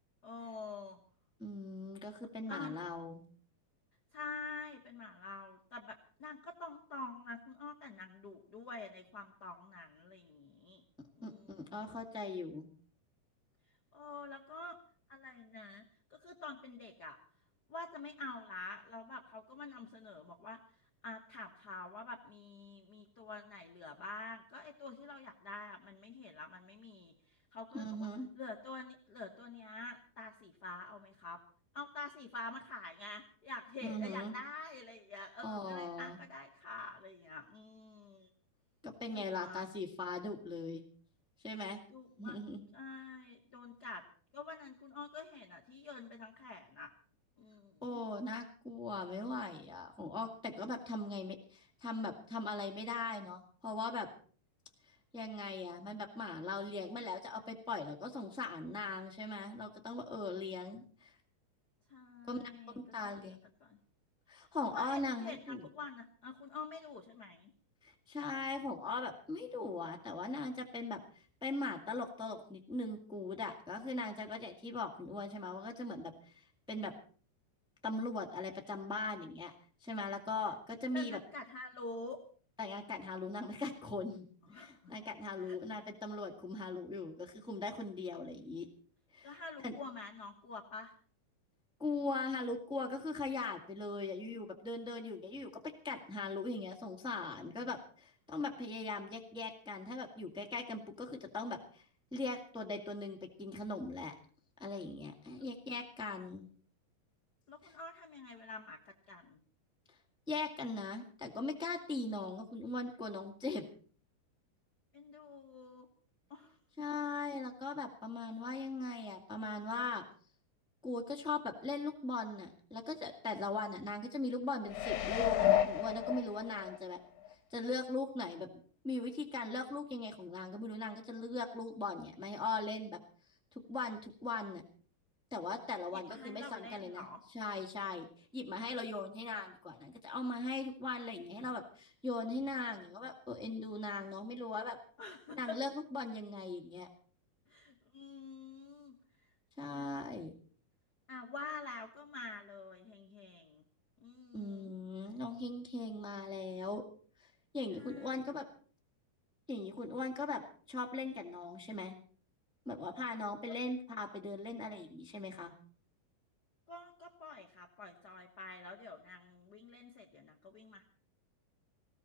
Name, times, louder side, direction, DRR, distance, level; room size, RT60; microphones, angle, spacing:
voice 1, 0.2-1.0 2.5-2.8 4.1-10.8 11.2-12.0 13.9-14.8 15.1-15.8 16.1-17.2 17.7-20.6 21.0-28.1 28.3-31.4 31.7-38.3 39.1-39.6 41.9-42.4 42.7-44.0 44.3-46.9 47.4-48.0 61.9-63.8 64.4-67.5 80.9-82.2 84.5-84.9 85.4-85.6 89.2-90.9 107.5-109.4 114.9-115.9 116.3-116.6 135.9-137.2 145.0-145.6 147.5-148.9 149.7-150.0 151.1-153.6 154.0-154.7 157.7-158.2 166.7-170.8, left 3 dB, 55° left, 3 dB, 1.1 m, -48 dB
voice 2, 1.4-3.2 11.0-12.7 27.7-28.3 33.8-34.3 35.4-36.2 38.8-40.8 41.4-41.8 42.2-42.6 47.8-54.1 55.1-61.2 62.3-62.4 62.7-63.4 64.3-65.7 67.8-76.9 77.8-79.5 79.8-81.2 82.6-88.7 89.1-89.7 91.8-101.8 102.1-104.1 104.6-106.4 107.6-107.7 110.3-113.7 116.8-120.0 120.8-127.0 127.3-133.0 133.5-134.6 135.3-144.8 145.3-146.9 149.6-150.3 154.3-156.8 157.2-158.5 159.5-161.9 162.6-165.5, left 3 dB, ahead, 1 dB, 1.1 m, -40 dB
sound 1, 124.7-126.8 127.3-127.4, left 12 dB, 75° left, 2.2 m, -31 dB
19.0 x 17.0 x 4.2 m, 0.43 s
omnidirectional pair, 3.8 m